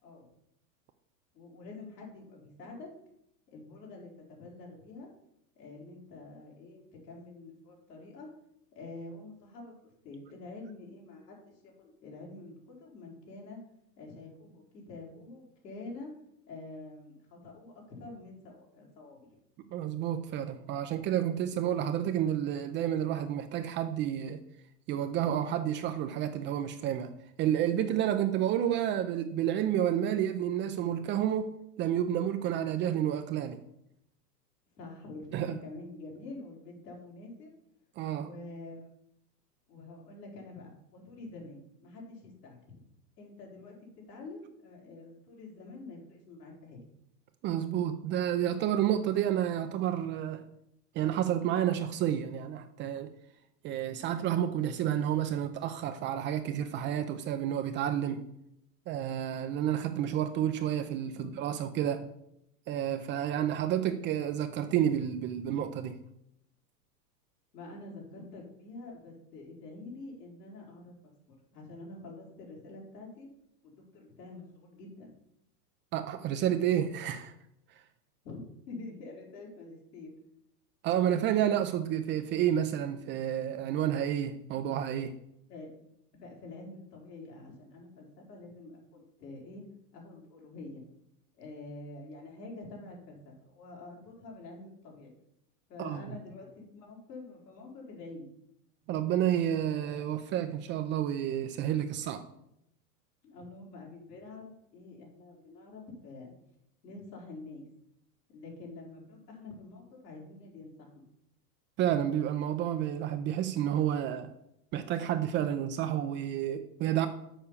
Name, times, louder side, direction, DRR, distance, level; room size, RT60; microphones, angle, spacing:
voice 1, 1.3-2.9 3.5-5.1 5.6-8.3 8.7-13.6 14.0-16.1 16.5-19.3 34.7-37.5 38.1-38.9 39.7-42.8 43.2-46.8 61.1-61.3 67.5-71.1 71.5-73.3 73.6-75.1 78.2-78.4 78.7-80.1 85.5-85.7 86.2-89.6 89.9-90.8 91.4-95.1 95.7-98.3 103.2-106.3 106.8-107.7 108.3-111.0, left 2 dB, 80° left, -2 dB, 4.0 m, -47 dB
voice 2, 19.7-24.4 24.9-27.1 27.4-31.5 31.8-33.6 35.3-35.6 38.0-38.3 47.4-50.4 50.9-53.1 53.6-58.3 58.9-62.1 62.7-66.0 75.9-77.3 80.8-85.2 95.8-96.2 98.9-102.2 111.8-114.3 114.7-117.1, right 10 dB, 25° right, 8 dB, 0.4 m, -30 dB
7.0 x 5.5 x 7.0 m, 0.79 s
hypercardioid pair, 115°, 48 cm